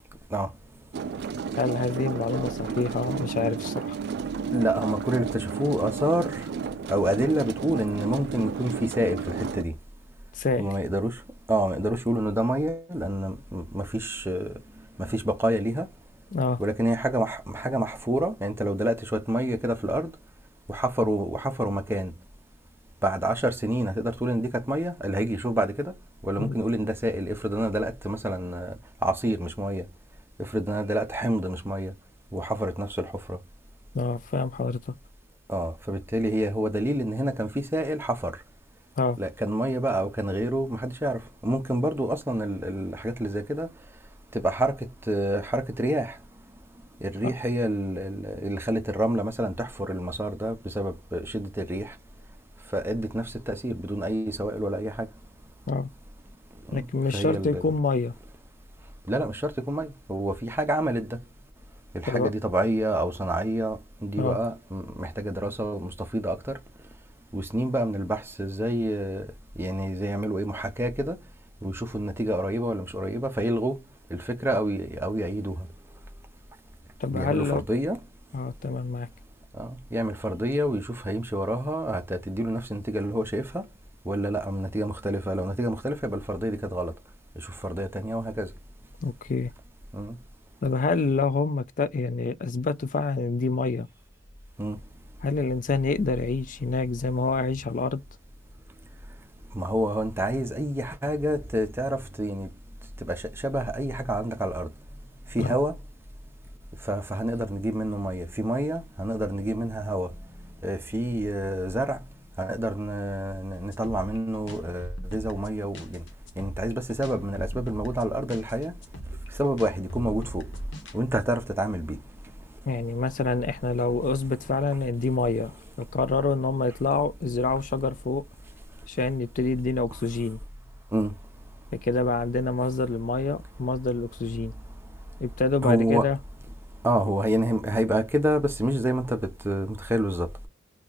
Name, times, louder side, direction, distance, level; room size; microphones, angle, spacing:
sound 1, 0.9-9.6, right 6 dB, 60° right, 0.3 m, -32 dB
voice 1, 1.6-4.0 10.3-10.7 16.3-16.6 26.4-26.5 33.9-35.0 39.0-39.2 47.2-47.3 55.7-55.9 56.7-58.2 62.1-62.3 64.2-64.4 77.0-77.6 78.3-79.1 89.0-89.5 90.6-93.9 95.2-98.0 105.4-105.5 122.7-128.2 128.9-130.4 131.7-134.5 135.2-136.2, left 3 dB, 45° left, 0.4 m, -27 dB
voice 2, 4.5-6.4 6.9-9.7 10.6-11.1 11.5-14.5 15.0-15.9 16.6-20.1 20.7-22.1 23.0-25.9 26.2-28.7 29.0-29.8 30.5-31.9 32.3-33.4 35.5-38.3 39.2-43.7 44.4-44.7 45.1-46.2 47.0-51.9 52.7-55.1 56.7-56.9 57.1-57.7 59.1-61.2 61.9-66.4 67.3-69.3 69.6-71.2 71.6-73.7 74.1-75.5 77.1-78.0 79.6-83.6 84.1-86.9 87.6-88.5 90.0-90.2 94.6-94.8 99.5-102.5 103.1-104.7 105.3-105.7 106.9-110.1 110.6-112.0 112.4-116.0 116.4-118.7 119.4-120.5 120.9-122.0 130.9-131.1 135.6-136.1 136.8-140.3, right 1 dB, 10° right, 0.7 m, -28 dB
sound 2, 113.7-121.0, right 1 dB, 75° left, 1.0 m, -38 dB
3.1 x 2.3 x 3.9 m
head